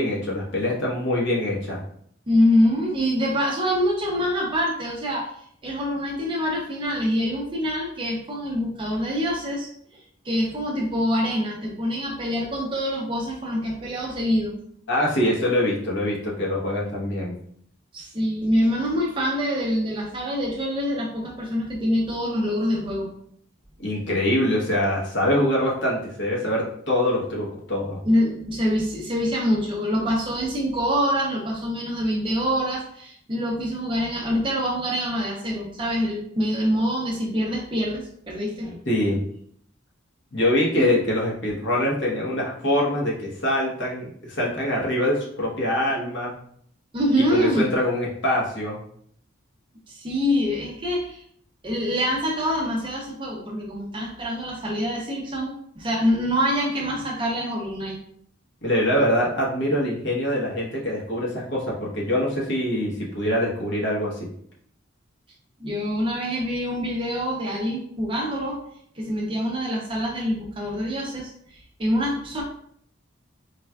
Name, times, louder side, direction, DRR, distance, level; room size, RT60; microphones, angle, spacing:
voice 1, 0.0-1.8 14.9-17.3 23.8-28.0 38.9-39.2 40.3-46.3 47.2-48.8 58.6-64.3, left 1 dB, 60° left, -4 dB, 0.9 m, -24 dB
voice 2, 2.3-5.3 5.6-14.5 17.9-23.1 28.0-38.8 40.8-40.9 46.9-47.7 49.9-51.2 51.6-58.0 65.6-68.6 68.9-72.4, equal, 25° right, -2 dB, 0.5 m, -25 dB
4.1 x 2.2 x 2.2 m, 0.65 s
head